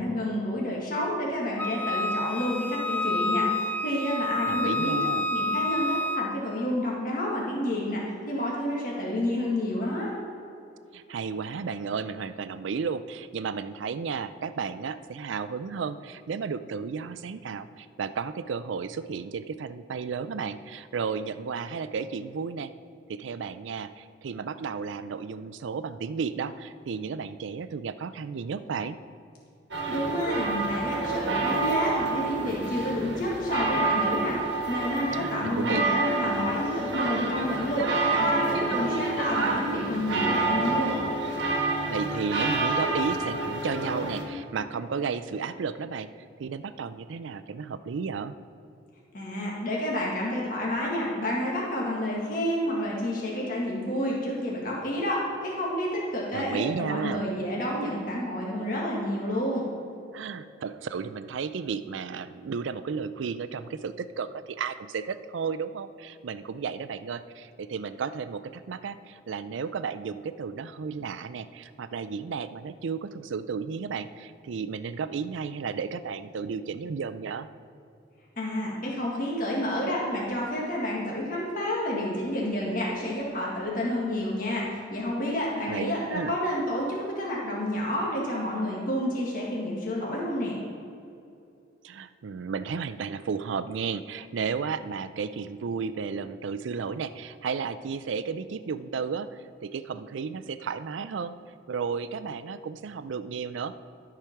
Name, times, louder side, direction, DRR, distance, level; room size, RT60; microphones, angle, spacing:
voice 1, 0.0-4.9 5.3-10.1 29.9-34.4 34.7-41.0 49.1-59.6 78.4-90.6, left 1 dB, 45° left, -3 dB, 1.6 m, -29 dB
Wind instrument woodwind instrument, 1.6-6.3, left 2 dB, 10° left, 0.4 m, -28 dB
voice 2, 4.5-5.3 10.9-22.7 23.1-29.0 35.1-35.8 41.5-41.6 41.9-48.3 56.3-57.3 60.1-77.5 85.7-86.4 91.8-101.4 101.7-103.7, right 5 dB, 80° right, 13 dB, 0.4 m, -33 dB
sound 1, 29.7-44.2, right 3 dB, 65° right, 1.5 m, -28 dB
12.0 x 4.9 x 5.8 m, 2.5 s
head